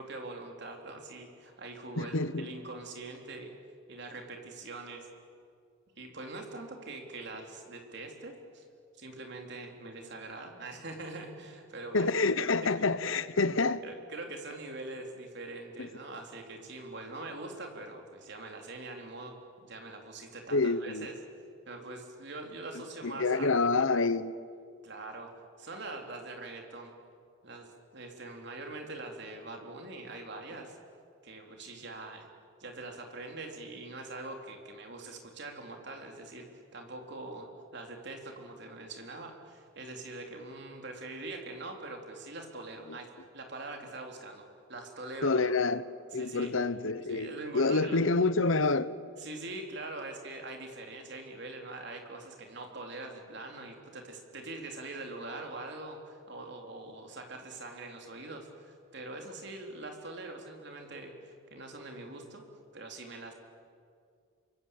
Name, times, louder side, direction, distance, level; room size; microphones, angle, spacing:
voice 1, 0.0-3.5 3.9-5.1 6.0-8.7 8.9-12.1 12.5-12.7 13.4-13.5 13.8-19.4 19.6-21.2 21.7-23.5 24.8-25.3 25.6-26.9 27.4-30.8 31.2-32.3 32.6-45.4 46.1-46.5 47.1-48.0 49.2-62.4 62.7-63.3, right 2 dB, 55° right, 4.2 m, -43 dB
voice 2, 2.0-2.5 11.9-13.8 15.8-15.9 20.5-21.1 23.0-24.3 45.2-45.8 46.1-48.9, left 3 dB, 75° left, 1.0 m, -27 dB
28.0 x 23.5 x 8.7 m
head